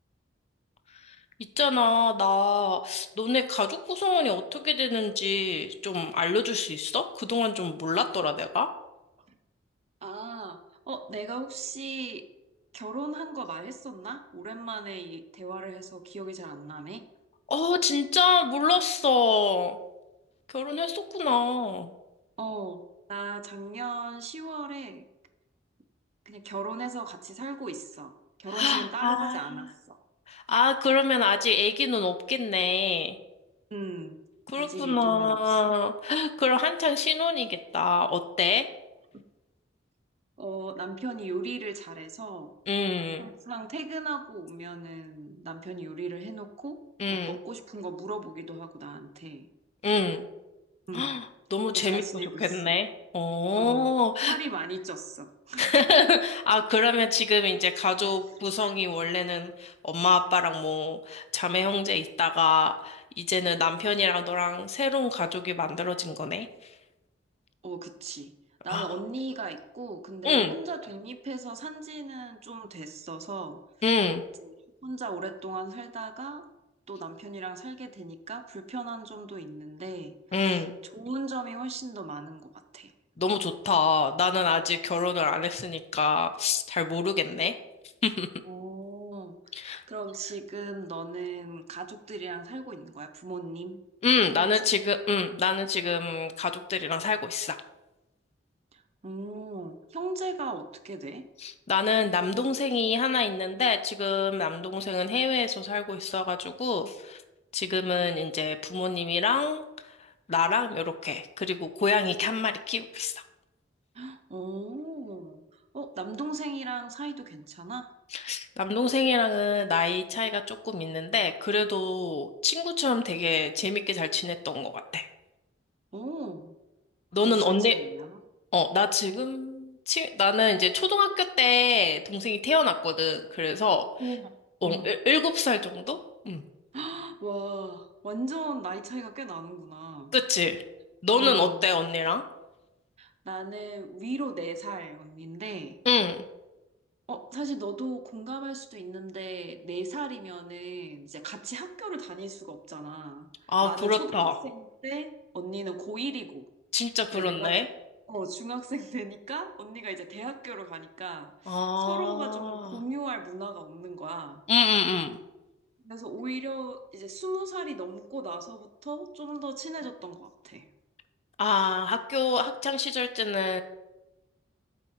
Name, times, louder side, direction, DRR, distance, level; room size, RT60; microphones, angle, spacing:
voice 1, 1.6-8.7 17.5-19.8 20.5-21.9 28.5-29.6 30.3-33.2 34.5-38.7 42.7-43.3 47.0-47.4 49.8-50.3 50.9-51.3 51.5-52.0 52.4-52.9 53.1-54.3 55.6-66.5 68.7-68.9 70.2-70.5 73.8-74.2 80.3-80.8 83.2-87.5 88.0-88.3 89.5-89.8 94.0-97.6 101.4-107.2 107.5-109.7 110.3-113.1 118.1-125.1 127.1-127.8 128.5-133.8 134.6-136.0 136.2-136.4 140.1-140.6 141.0-142.2 145.9-146.2 153.5-154.3 156.7-157.7 161.5-162.8 164.5-165.2 171.4-173.6, left 5 dB, 35° left, 11 dB, 0.5 m, -26 dB
voice 2, 10.0-10.6 10.9-12.2 12.7-17.0 22.4-22.8 23.1-25.1 26.3-28.1 28.4-30.0 33.7-34.2 34.6-35.6 39.1-39.2 40.4-42.5 43.2-49.5 50.9-51.1 51.7-52.7 53.6-53.9 54.2-55.8 58.0-58.1 67.6-68.3 68.6-73.6 74.4-74.5 74.8-76.5 76.9-80.7 80.9-82.9 88.4-93.8 94.3-94.7 98.7-101.3 113.9-115.4 115.7-117.9 125.9-126.5 127.2-128.2 134.0-134.3 134.6-134.9 136.7-140.1 141.2-141.6 143.0-145.8 147.1-155.1 155.3-156.4 157.1-157.5 158.1-164.4 165.8-170.7, right 3 dB, 35° right, 10 dB, 0.6 m, -37 dB
8.7 x 8.0 x 3.1 m, 1.0 s
head